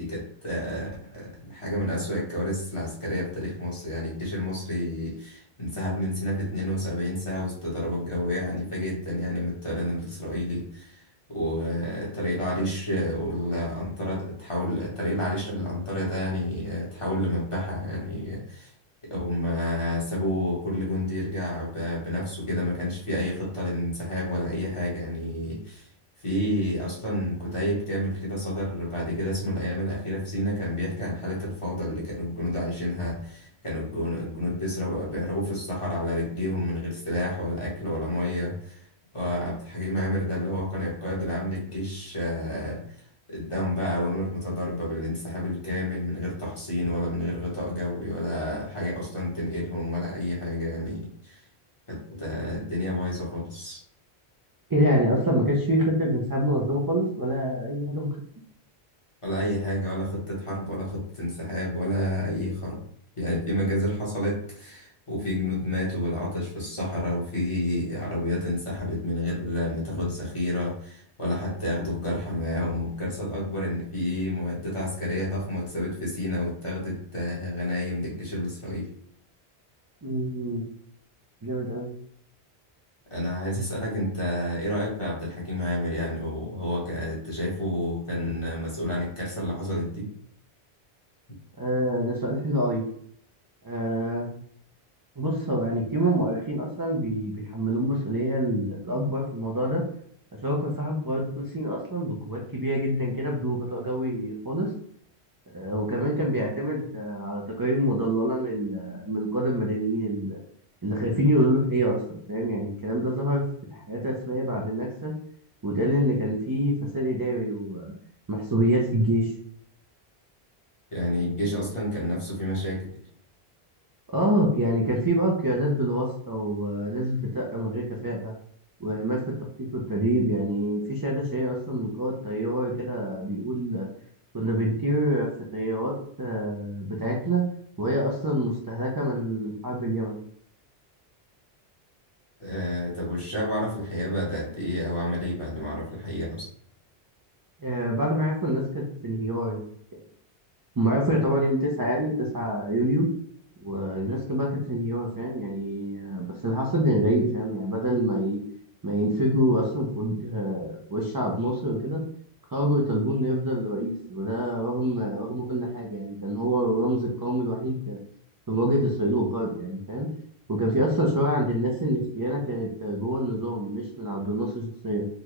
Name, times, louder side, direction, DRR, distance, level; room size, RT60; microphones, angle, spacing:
voice 1, 0.0-11.0 11.3-18.7 19.0-25.9 26.2-38.8 39.1-42.8 43.3-51.4 51.9-53.8 59.2-62.8 63.2-78.9 83.1-90.1 120.9-122.9 142.4-146.5, left 1 dB, 30° left, -4 dB, 1.1 m, -29 dB
voice 2, 54.7-58.1 80.0-80.6 81.4-81.9 91.6-92.8 93.6-94.3 95.2-99.8 100.4-104.7 105.5-110.4 110.8-113.4 113.7-115.1 115.6-117.9 118.3-119.3 124.1-128.3 128.8-133.9 134.3-137.4 137.8-140.2 147.6-149.6 150.8-153.1 153.6-158.4 158.8-162.0 162.5-168.0 168.5-170.1 170.5-175.1, equal, 30° right, -2 dB, 0.4 m, -26 dB
3.8 x 2.2 x 3.0 m, 0.66 s
omnidirectional pair, 1.1 m